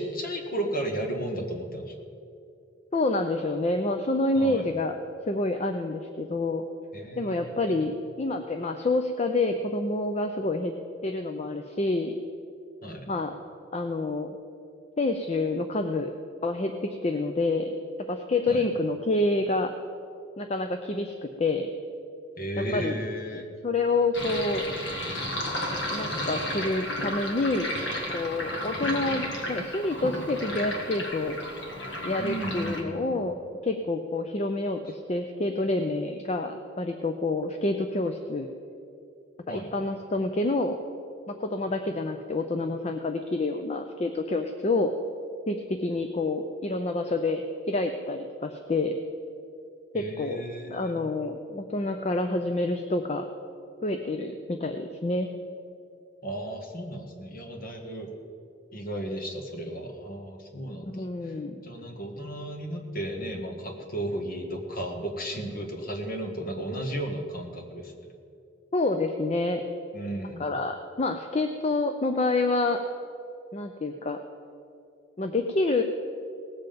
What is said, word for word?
っちゃい頃からやるもんだと思ったんですよ。そうなんですよね。まあ、そのイメージはがすごいあるんですけど、い。でもやっぱえり、今ってまあ少子化で子供がすごい減ってるのもあるし、ー、はい。まあ、あの、選手の数は減ってきてるので、やっぱスケートはい。リンクの経営がなかなか厳しくて、やっぱり、えそれをこう、なんとかするために、こう、大人、なんか趣味としてフィギュアスケートをやるっていうのを結構こう広めようとして、スケート連盟が割とこう、スケート教室、なんかー、は一般い。の人向けの、まあ子供だけじゃなくて大人も参加できるようなスケート教室を定期的にこう、いろんな場所で開いてたりとかして、結構、あえの、大人から始める人が増えてるみたいですね。ー、ああ、そうなんですね。いや、だいぶ意外でした、それは。ああ、そうなうんだ。ん。じゃあなんか大人になってね、まあ格闘技とかボクシングとか始めるのとなんか同じような感覚ですね。そうですね。うだかん。ら、まあ、スケートの場合は、なんていうか、まあ、できる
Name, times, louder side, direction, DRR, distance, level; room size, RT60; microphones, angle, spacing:
voice 1, 0.0-1.9 4.3-4.7 6.9-7.8 12.8-13.1 18.5-18.7 22.4-23.5 32.2-33.2 39.5-39.7 49.9-51.0 56.2-58.1 58.7-61.3 61.6-67.9 69.9-70.6, right 1 dB, 50° left, 2 dB, 1.7 m, -34 dB
voice 2, 2.9-4.9 5.3-6.6 7.2-10.7 11.0-12.1 13.1-13.4 13.7-14.3 15.0-16.1 16.4-17.7 18.1-19.7 20.4-21.7 22.6-23.0 23.6-24.6 25.7-27.8 28.1-31.4 32.0-38.5 39.5-40.8 41.3-44.9 45.5-48.9 49.9-50.4 50.7-53.2 53.8-55.3 60.9-61.6 68.7-69.6 70.4-72.8 73.5-74.2 75.2-75.8, left 2 dB, 35° left, 6 dB, 0.5 m, -28 dB
Sink (filling or washing), 24.1-32.8, equal, 65° left, 1.8 m, -33 dB
19.0 x 7.7 x 5.3 m, 2.6 s
head